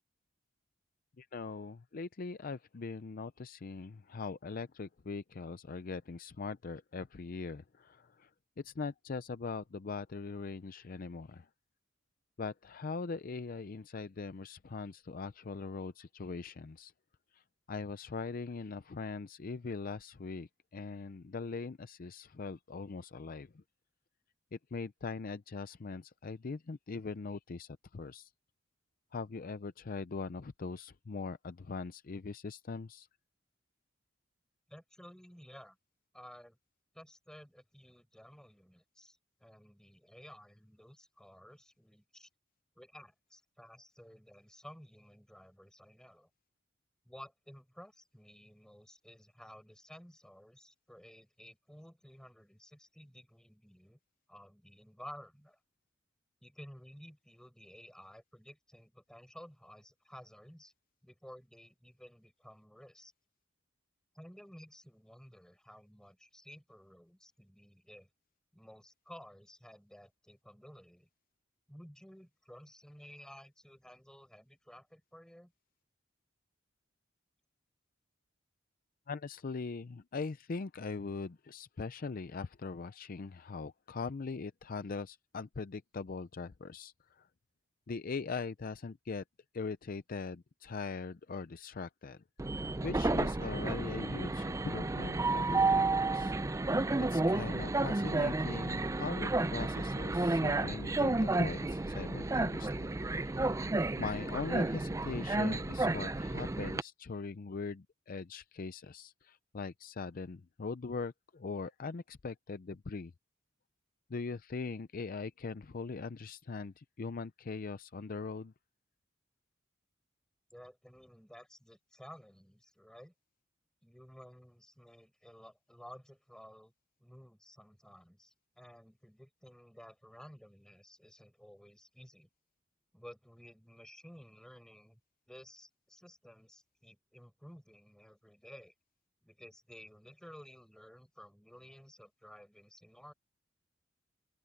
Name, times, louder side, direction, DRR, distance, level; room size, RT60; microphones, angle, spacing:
voice 1, 1.2-8.3 8.6-11.5 12.4-16.9 17.3-17.4 17.7-23.6 24.5-28.3 29.1-33.1 79.1-87.3 87.9-89.2 89.5-92.2 92.8-96.3 97.0-102.9 103.2-103.4 104.0-113.1 114.1-118.5, left 4 dB, 45° left, 0.5 m, -41 dB
voice 2, 34.7-35.8 36.1-36.6 36.9-42.3 42.8-46.3 47.0-54.0 54.3-55.6 56.4-60.7 61.0-63.1 64.1-68.1 68.5-71.1 71.7-75.5 120.5-123.1 123.8-126.7 127.0-132.3 132.9-135.0 135.3-138.7 139.2-143.1, equal, 5° left, 6.3 m, -54 dB
Train, 92.4-106.8, right 2 dB, 15° right, 0.5 m, -31 dB
open air
head